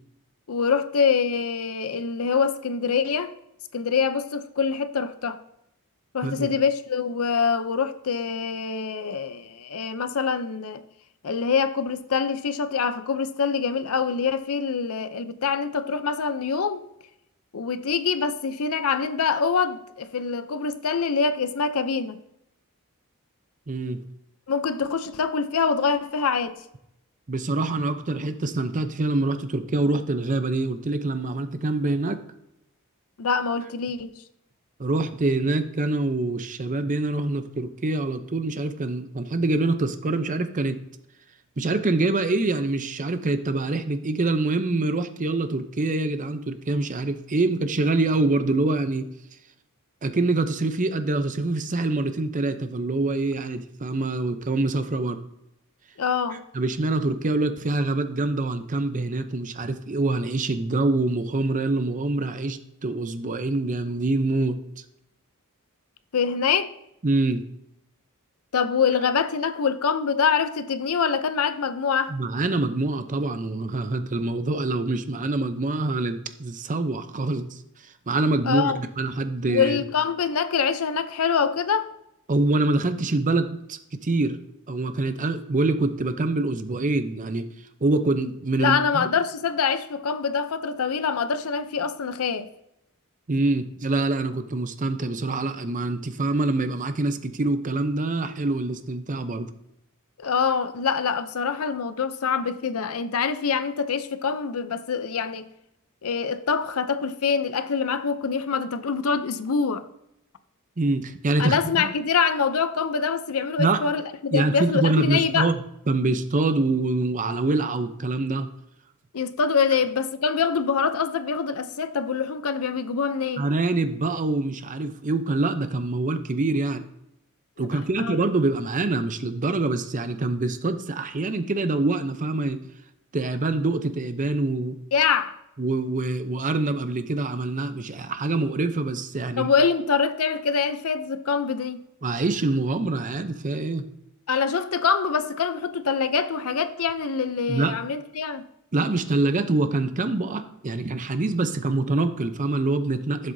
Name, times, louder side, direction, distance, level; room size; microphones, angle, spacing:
voice 1, 0.5-3.3 3.7-5.4 6.1-10.8 11.2-16.9 17.5-22.2 24.5-26.6 33.2-34.1 56.0-56.4 66.1-66.7 68.5-72.2 78.5-78.8 79.5-81.9 88.6-92.5 100.2-105.4 106.0-109.9 111.4-115.5 119.1-123.4 127.6-127.7 128.0-128.2 134.9-135.4 139.4-141.8 144.3-148.4, left 6 dB, 70° left, 0.6 m, -25 dB
voice 2, 23.7-24.0 27.3-32.2 34.8-40.8 41.6-49.1 50.0-55.2 56.5-64.6 67.0-67.4 72.1-77.6 78.1-79.8 82.3-84.4 84.7-87.5 87.8-89.1 93.3-99.5 110.8-111.9 113.6-113.8 114.3-118.5 123.4-126.8 127.6-132.6 133.1-134.8 135.6-139.5 142.0-143.9 147.5-147.8 148.7-153.3, right 2 dB, 35° right, 0.7 m, -25 dB
15.0 x 7.7 x 2.7 m
head